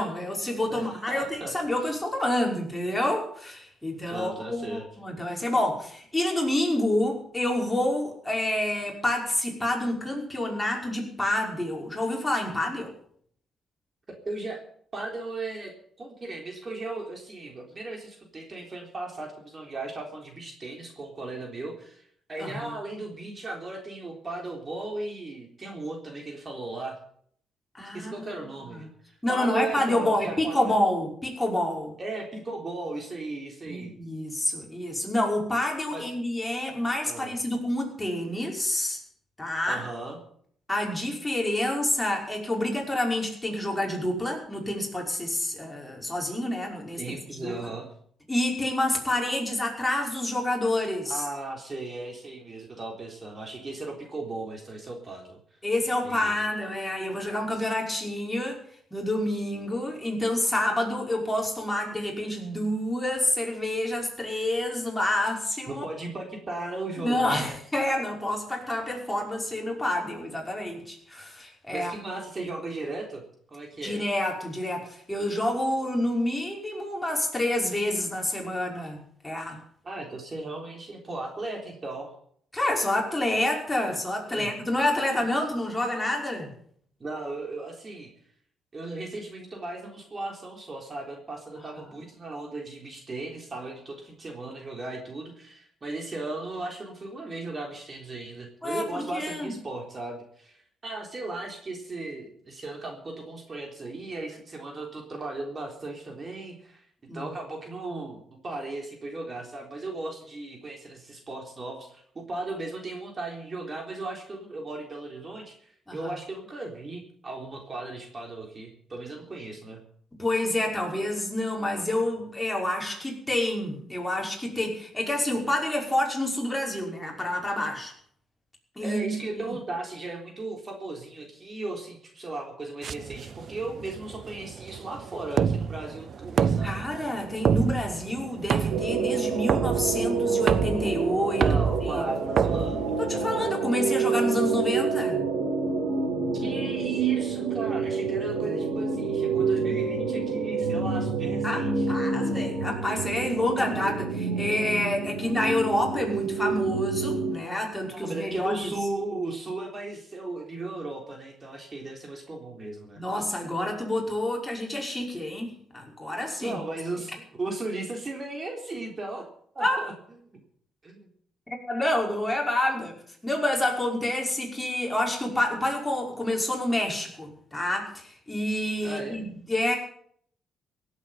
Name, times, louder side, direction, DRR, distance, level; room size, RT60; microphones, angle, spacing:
voice 1, 0.0-12.9 22.4-22.7 27.7-28.4 28.8-28.9 29.2-31.9 33.7-39.0 39.4-39.8 40.7-47.0 47.3-47.7 48.3-51.2 55.6-58.6 58.9-65.9 67.0-71.9 73.8-79.6 82.5-86.5 98.6-99.5 107.1-107.3 115.9-116.1 120.2-127.9 128.8-129.6 136.6-141.5 141.8-142.0 143.1-145.2 151.4-158.7 163.0-166.6 169.6-169.8 171.7-173.0 173.2-179.8, left 1 dB, 10° left, 0 dB, 5.5 m, -28 dB
voice 2, 0.7-1.5 1.8-1.9 4.1-4.9 14.1-14.6 14.9-15.7 16.0-27.0 27.9-30.6 32.0-33.9 35.9-36.0 37.0-37.3 39.7-40.2 47.0-47.9 51.1-55.4 56.0-56.3 57.5-57.7 65.7-67.5 71.7-73.2 73.5-74.0 79.8-82.1 84.3-84.5 85.2-85.3 87.0-88.1 88.7-106.9 107.1-119.8 128.8-136.7 141.3-142.9 146.4-151.9 157.9-163.0 166.4-169.3 169.5-169.9 170.3-170.4 170.8-171.1 178.8-179.2, right 2 dB, 35° right, 2 dB, 3.7 m, -36 dB
sound 1, 132.8-143.5, right 7 dB, 55° right, 0.6 m, -28 dB
sound 2, 138.7-157.3, right 5 dB, 85° right, 4.2 m, -28 dB
16.5 x 8.4 x 9.2 m, 0.62 s
cardioid pair, 90°, 0 cm